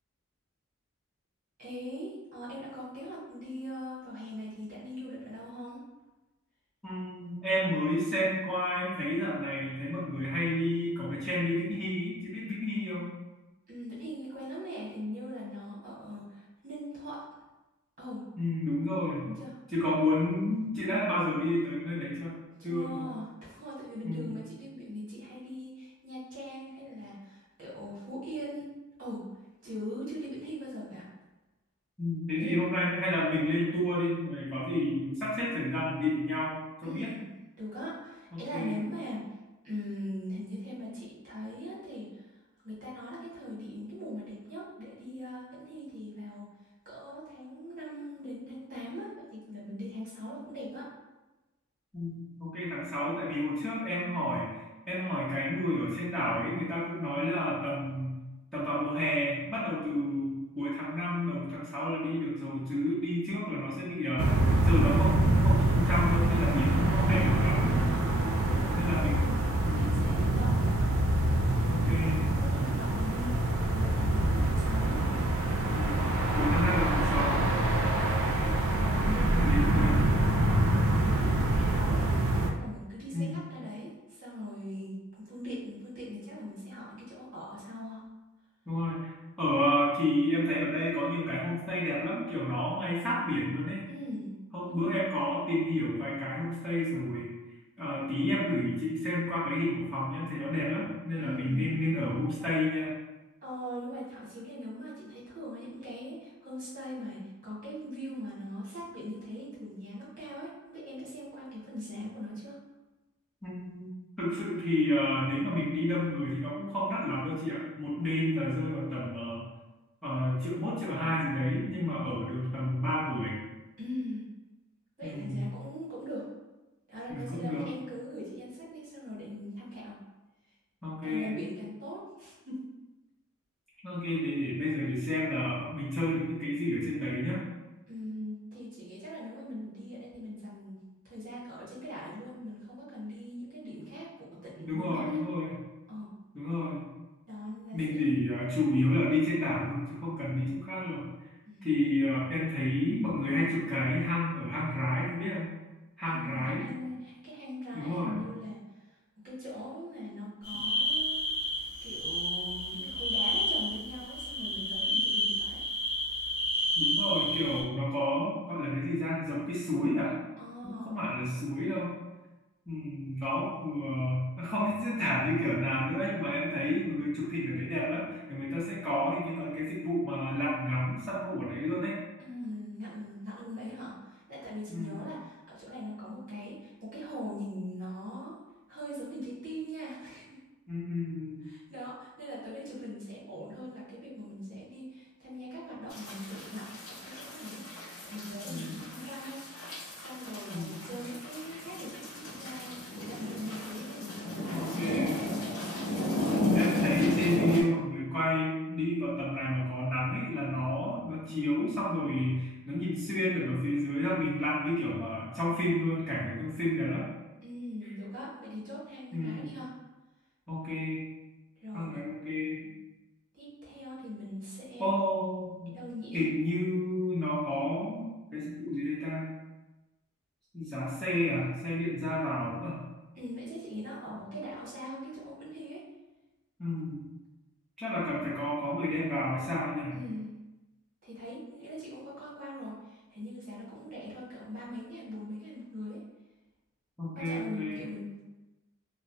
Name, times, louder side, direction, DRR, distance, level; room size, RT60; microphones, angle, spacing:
voice 1, 1.6-5.8 13.7-17.2 18.0-18.2 19.2-19.5 22.6-28.6 29.0-29.2 29.6-31.1 32.4-32.5 36.8-37.2 37.6-39.2 39.6-42.3 42.6-46.5 46.8-50.9 67.7-69.4 69.7-70.7 71.2-75.1 76.1-76.5 78.7-82.1 82.6-88.0 93.9-94.3 94.6-95.0 101.2-101.9 103.4-112.6 123.8-124.2 125.0-126.2 126.9-130.0 131.0-132.7 137.9-140.8 141.0-145.2 145.9-146.1 147.3-148.5 151.4-151.6 156.1-158.6 159.2-161.2 161.8-165.6 170.4-171.0 182.2-188.4 188.7-190.4 191.4-197.6 198.0-199.4 199.9-205.0 217.4-219.7 221.6-222.0 222.6-222.7 223.3-224.9 225.7-226.2 233.1-235.8 239.9-240.3 241.0-246.0 247.1-248.2, equal, 40° right, -8 dB, 1.2 m, -41 dB
voice 2, 6.8-13.1 18.4-19.3 19.7-22.3 22.6-23.1 24.0-24.3 32.0-36.6 36.8-37.1 38.3-38.7 51.9-58.2 58.5-64.4 64.6-67.7 68.7-69.2 69.6-70.0 71.7-72.3 74.2-74.5 75.7-76.1 76.3-77.4 79.4-80.1 83.1-83.4 88.7-89.1 89.4-93.8 94.5-97.3 97.8-102.9 113.4-113.9 114.2-119.4 120.0-123.4 125.0-125.5 127.1-127.7 130.8-131.3 133.8-137.4 144.6-145.6 146.3-146.9 147.7-151.1 151.6-155.5 156.0-156.7 157.7-158.1 160.5-160.6 166.8-170.1 170.6-171.9 172.7-182.0 184.7-185.0 190.7-191.5 198.5-198.8 200.5-200.7 204.5-205.2 206.5-217.1 219.1-219.5 220.5-221.0 221.7-222.6 224.8-225.8 226.1-229.2 230.5-232.8 236.6-237.1 237.8-239.9 247.0-247.8, left 1 dB, ahead, -12 dB, 0.7 m, -31 dB
sound 1, 64.2-82.5, right 1 dB, 80° right, 0.4 m, -26 dB
sound 2, 160.4-167.6, left 1 dB, 25° left, 1.3 m, -30 dB
sound 3, 195.9-207.6, left 1 dB, 90° left, 0.6 m, -34 dB
3.1 x 2.0 x 2.6 m, 1.1 s
head